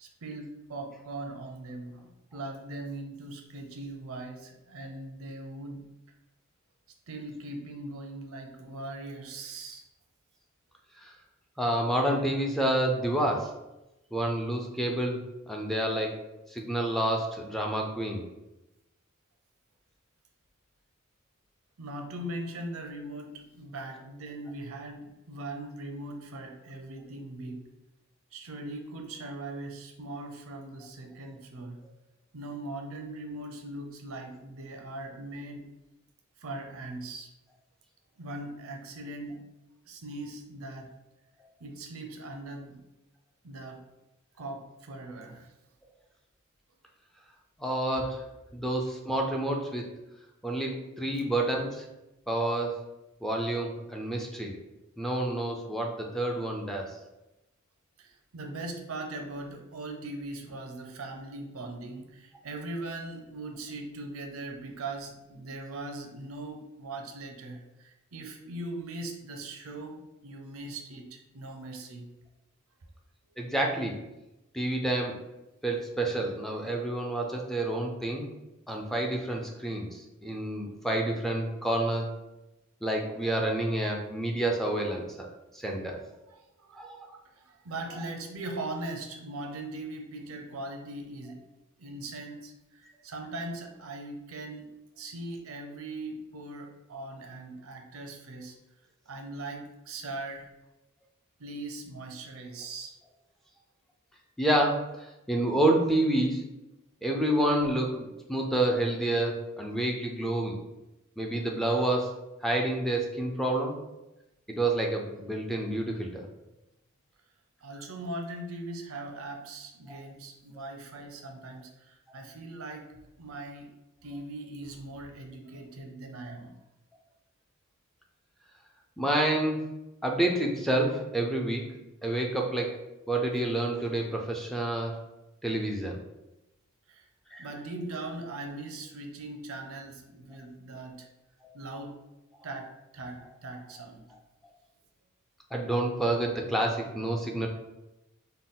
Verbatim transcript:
spill popcorn on them, plug them into sketchy wires, and they would still keeping going like warriors. Uh, modern T Vs are divas. One loose cable and they are like signal lost drama queen. Not to mention the remote. Back then, we had one remote for everything big. Study could survive a small from the second floor. No modern remotes looks like they are made for ants. One accident sneeze that it slips under the cock forever. Or those smart remotes with only three buttons: power, volume, and mystery. No one knows what the third one does. The best part about old T Vs was the family bonding. Everyone would sit together because there was no watch later. If you missed the show, you missed it. No mercy. Exactly. T V time felt special. Now everyone watches their own thing on five different screens in five different corners, like we are running a media surveillance uh, center. But let's be honest, modern T V picture quality is insane. Sometimes I can see every pore on an actor's face. I'm like, sir, please moisturize. Yeah, in old T Vs, everyone looked smoother, healthier, and vaguely glowing. Maybe the blur was hiding their skin problem. It was like a built-in beauty filter. Also, modern T Vs have apps, games, Wi Fi. Sometimes I feel like my T V is more educated than I am. Mine updates itself every week. I wake up like, what did you learn today, Professor Television? But deep down, I miss switching channels with that loud tack tack tack sound. I don't forget the classic no signal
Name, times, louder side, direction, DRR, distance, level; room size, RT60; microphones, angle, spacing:
voice 1, 0.0-5.8 7.1-9.8 13.3-13.4 21.8-27.6 28.3-31.8 32.3-35.7 36.4-37.3 38.2-39.4 39.9-40.9 41.6-42.8 43.4-43.8 44.4-45.5 51.1-51.2 58.0-72.1 86.3-86.9 87.3-91.4 91.8-98.6 99.1-100.5 101.4-103.0 117.6-122.9 123.2-123.7 124.0-126.5 136.9-137.0 137.4-141.1 141.5-142.0 142.4-142.7 142.9-144.0, right 2 dB, 75° right, 3 dB, 0.6 m, -40 dB
voice 2, 11.6-13.5 14.1-15.2 15.5-16.2 16.5-18.2 45.2-45.3 47.6-48.3 48.5-49.9 50.4-51.9 52.3-52.8 53.2-54.5 55.0-57.0 73.4-74.0 74.5-75.2 75.6-78.3 78.7-82.1 82.8-85.3 85.5-86.0 86.7-87.0 104.4-106.4 107.0-110.6 111.2-113.8 114.5-116.2 119.9-120.0 120.6-120.7 129.0-129.6 130.0-131.8 132.0-132.8 133.1-135.0 135.4-136.0 137.3-137.5 140.4-140.5 141.4-141.6 145.5-147.5, right 1 dB, ahead, -1 dB, 0.4 m, -29 dB
3.8 x 2.2 x 3.7 m, 0.96 s
head